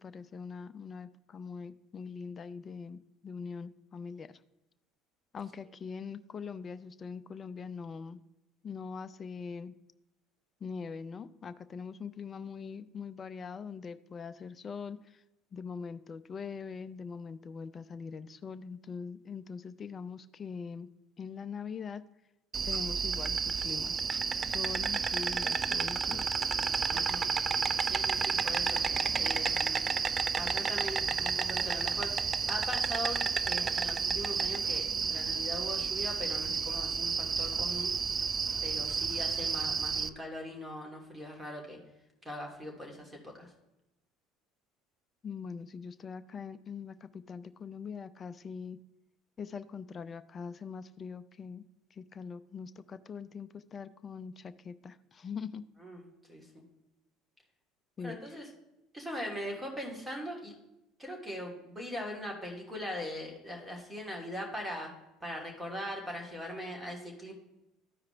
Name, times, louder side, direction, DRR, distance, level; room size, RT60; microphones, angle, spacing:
voice 1, 0.0-4.3 5.3-8.2 8.6-9.7 10.6-15.2 15.5-20.9 21.2-22.0 22.6-23.9 24.4-26.3 45.2-48.8 49.4-51.6 51.9-55.6 58.0-58.2, left 5 dB, 35° left, 13 dB, 0.5 m, -42 dB
Insect, 22.5-40.1, right 5 dB, 35° right, 0.4 m, -31 dB
voice 2, 26.9-27.3 27.8-28.8 29.2-29.9 30.4-37.9 38.6-41.8 42.2-43.5 55.8-56.6 58.0-58.4 58.9-60.5 61.0-64.9 65.2-67.3, left 1 dB, 15° right, 1 dB, 2.9 m, -41 dB
13.5 x 4.9 x 3.4 m, 0.91 s
hypercardioid pair, 65°, 0 cm